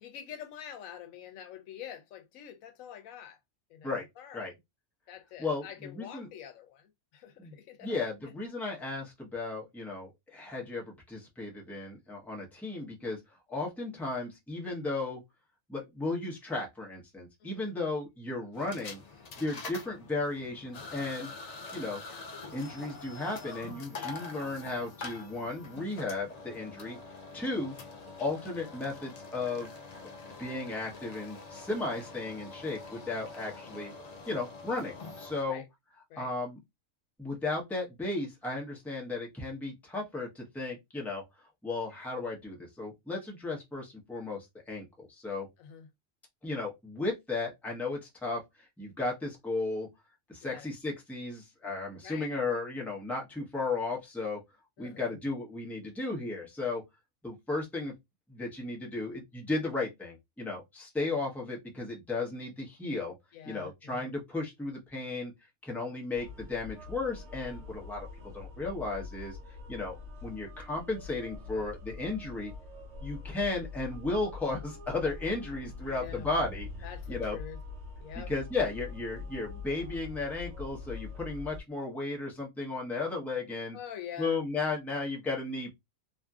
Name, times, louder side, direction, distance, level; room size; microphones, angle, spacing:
voice 1, 0.0-3.4 3.7-4.5 5.1-8.0 17.4-17.7 22.1-22.3 24.0-24.2 35.5-35.7 36.1-36.3 45.6-45.9 50.4-50.7 52.0-52.3 54.8-55.2 63.3-64.1 71.5-71.6 75.8-76.3 76.8-77.6 78.0-78.3 83.7-84.4, left 9 dB, 85° left, 1.0 m, -46 dB
voice 2, 5.4-6.3 7.4-13.2 13.5-15.2 15.7-19.0 19.4-21.3 21.7-22.0 22.5-27.0 27.3-27.7 28.2-29.7 30.4-33.9 34.3-35.6 36.2-36.6 37.2-41.2 41.6-45.5 46.4-49.9 50.3-54.4 54.8-56.8 57.2-57.9 58.3-63.1 63.5-65.3 65.6-69.4 69.7-72.5 73.0-76.7 77.1-77.4 78.1-83.8 84.2-85.7, left 3 dB, ahead, 0.7 m, -35 dB
sound 1, 18.5-35.4, left 4 dB, 70° left, 0.3 m, -45 dB
sound 2, 66.1-81.6, left 4 dB, 60° right, 1.0 m, -44 dB
2.7 x 2.6 x 2.3 m
omnidirectional pair, 1.4 m